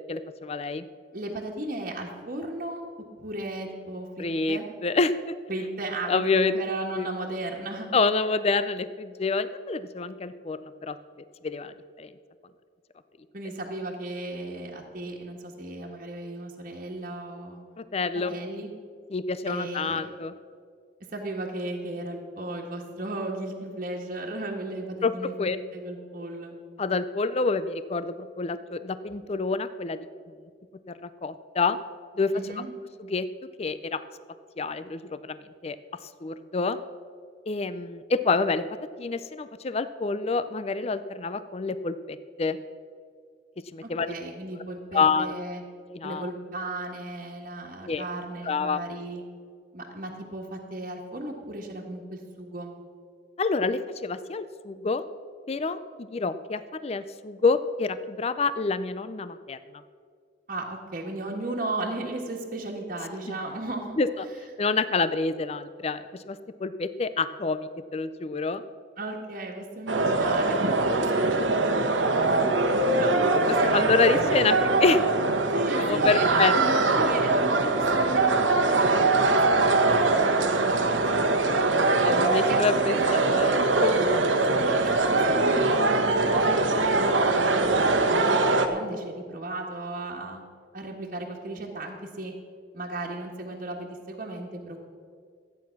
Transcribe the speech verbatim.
che le faceva lei. Le patatine al forno oppure tipo fritte? Fritte. Fritte, ah comunque Ovviamente era una nonna fritte. moderna. Nonna moderna le friggeva, ogni tanto le faceva anche al forno, però si ve si vedeva la differenza quando le faceva Quindi fritte. sapeva che a te, non so se magari avevi una sorella o Fratello. fratelli, Sì, piacevano ehm, tanto. sapeva che che era un po' il vostro guilty pleasure quelle Proprio patatine que fritte col pollo. Ah, dal pollo vabbè mi ricordo proprio la to da pentolona, quella di, mhmm, tipo terracotta, dove faceva Mh-mh. 'sto sughetto che era spaziale, te lo giuro, veramente assurdo. Ehm, e poi vabbè le patatine, se non faceva il pollo magari lo alternava con le polpette, che ci metteva Okay, quindi dentro polpette con le cucinate. polpane, la Sì, carne brava. magari, ma ma tipo fatte al forno oppure c'era comunque il sugo? Allora le faceva sia al sugo, però ti dirò che a farle al sugo era più brava la mia nonna materna. Ah okay, quindi ognuno ha le le sue specialità Sì, diciamo. esa mia nonna calabrese l'altra, faceva 'ste polpette atomiche, te lo giuro. Okay, posso immaginare. Mi sa fan l'ora di cena quindi Sì, stiamo per sì, riprendere. anche anche questo weekend c'è la pranzo a casa, quindi Mamma mia, ci magari vuoi appunto pensare. magari ci si si riavvicina invece hai riprovato a a replicare qualche ricetta, anche se magari non seguendola pedissequamente, però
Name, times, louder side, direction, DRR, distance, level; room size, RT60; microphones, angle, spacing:
voice 1, 0.1-0.9 4.2-5.3 6.1-6.5 6.9-7.1 7.9-11.0 11.4-12.1 17.8-18.4 19.1-20.3 25.0-25.1 25.4-25.6 26.8-30.0 30.9-31.0 31.2-31.8 32.2-32.3 33.1-33.3 33.6-34.0 34.6-35.4 35.6-35.8 36.2-36.8 37.5-38.6 39.0-42.6 43.7-44.1 44.9-45.3 45.9-46.3 47.9-48.0 48.4-48.8 53.4-55.0 55.5-59.6 64.0-64.1 64.6-68.6 73.6-75.0 75.8-76.5 76.9-77.0 82.0-84.2, left 4 dB, 35° left, 13 dB, 0.4 m, -27 dB
voice 2, 1.1-2.8 3.2-4.7 5.5-7.9 13.3-17.6 18.1-18.7 19.4-20.0 21.1-26.5 32.3-32.7 43.8-45.6 46.0-49.2 49.7-52.7 60.5-64.0 69.0-74.0 75.5-81.7 82.3-83.0 84.6-90.4 90.7-92.3 92.7-94.9, right 2 dB, 45° right, -1 dB, 1.5 m, -36 dB
sound 1, 69.9-88.7, right 3 dB, 85° right, 1.1 m, -22 dB
14.0 x 9.4 x 5.9 m, 2.1 s
head